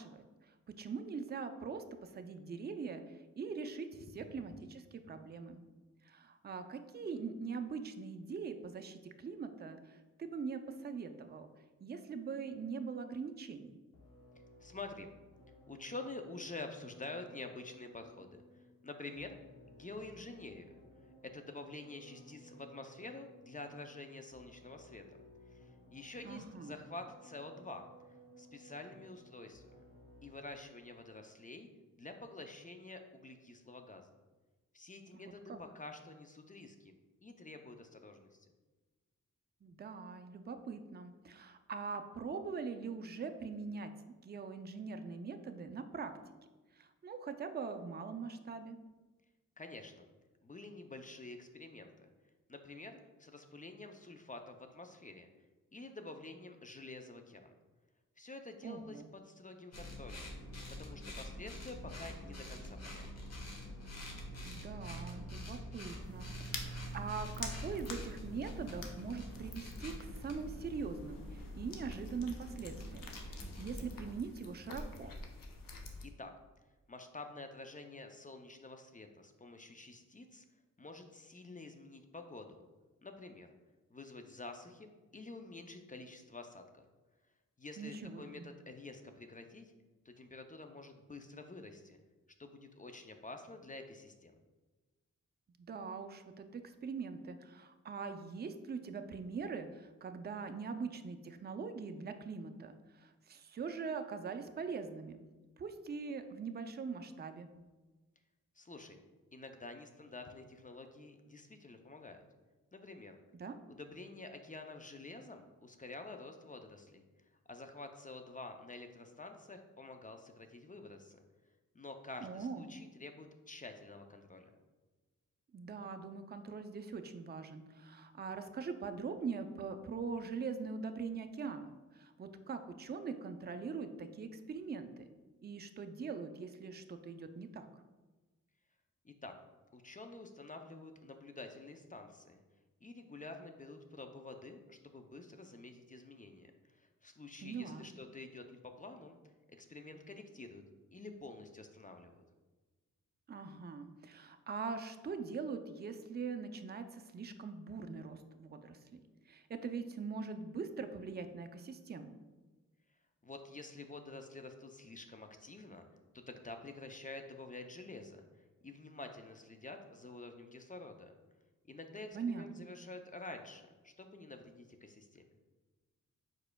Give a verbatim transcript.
почему нельзя просто посадить деревья и решить все климатические проблемы? А какие необычные идеи по защите климата ты бы мне посоветовал, если бы не было ограничений? Смотри, ученые уже обсуждают необычные подходы. Например, геоинженерию. Это добавление частиц в атмосферу для отражения солнечного света. Еще есть Ага. захват С О два специальными устройствами и выращивание водорослей для поглощения углекислого газа. Все эти Вот методы как? пока что несут риски и требуют осторожности. Да, любопытно. А пробовали ли уже применять геоинженерные методы на практике? Ну, хотя бы в малом масштабе. Конечно, были небольшие эксперименты, например, с распылением сульфатов в атмосфере или добавлением железа в океан. Все это делалось Ого. под строгим контролем, потому что последствия пока не до конца понятны. Да, любопытно. А какой из этих методов может привести к самым серьезным и неожиданным последствиям, если применить его широко? Итак, масштабное отражение солнечного света с помощью частиц может сильно изменить погоду, например, вызвать засухи или уменьшить количество осадков. Если Ничего такой себе. метод резко прекратить, то температура может быстро вырасти, что будет очень опасно для экосистем. Да уж, вот это эксперименты. А есть ли у тебя примеры, когда необычные технологии для климата все же оказались полезными, пусть и в небольшом масштабе? Слушай, иногда нестандартные технологии действительно помогают. Например, Да? удобрение океанов железом ускоряло рост водорослей, а захват С О два на электростанциях помогал сократить выбросы. Но каждый О, случай требует тщательного контроля. да, думаю, контроль здесь очень важен. А расскажи подробнее п- про железное удобрение океанов. Вот как ученые контролируют такие эксперименты? И что делают, если что-то идет не так? Итак, ученые устанавливают наблюдательные станции и регулярно берут пробы воды, чтобы быстро заметить изменения. В случае, если Поняла. что-то идет не по плану, эксперимент корректируют или полностью останавливают. Ага. А что делают, если начинается слишком бурный рост водорослей? Это ведь может быстро повлиять на экосистему. Вот если водоросли растут слишком активно, то тогда прекращают добавлять железо и внимательно следят за уровнем кислорода. Иногда эксперимент Понятно. завершают раньше, чтобы не навредить экосистеме.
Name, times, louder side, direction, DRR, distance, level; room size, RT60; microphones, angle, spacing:
voice 1, 0.0-3.9 4.1-4.8 5.1-5.6 6.0-11.5 11.8-13.7 26.2-26.7 35.1-35.6 39.6-43.9 44.2-46.1 46.8-48.8 58.6-59.1 64.4-75.1 87.8-88.5 95.7-105.2 105.6-107.5 113.4-113.6 122.2-122.7 125.5-131.7 131.9-135.0 135.4-137.7 147.4-147.9 153.3-159.0 159.3-162.2 172.1-172.5, right 5 dB, 30° right, 8 dB, 0.4 m, -42 dB
sound 1, 13.9-30.6, equal, 90° left, 1.0 m, -59 dB
voice 2, 14.6-15.1 15.7-19.4 19.7-20.8 21.2-25.2 25.5-27.8 28.4-29.8 30.2-31.7 32.0-34.1 34.7-36.9 37.2-38.4 49.6-50.1 50.4-52.1 52.5-55.3 55.7-57.5 58.2-60.3 60.8-63.1 76.0-76.3 76.9-80.4 80.8-82.6 83.0-83.5 83.9-86.8 87.6-89.7 90.0-92.0 92.4-94.3 108.6-109.0 109.3-112.2 112.7-113.2 113.7-117.0 117.5-121.2 121.7-124.5 139.0-139.3 139.7-142.4 142.8-149.2 149.5-150.6 150.9-152.2 163.2-165.9 166.1-171.1 171.7-175.2, left 2 dB, 25° left, 6 dB, 0.5 m, -49 dB
sound 2, 59.7-74.1, equal, 50° left, 1.1 m, -46 dB
sound 3, 66.0-76.1, left 2 dB, 70° left, 0.7 m, -48 dB
4.7 x 4.4 x 2.2 m, 1.2 s
cardioid pair, 45°, 34 cm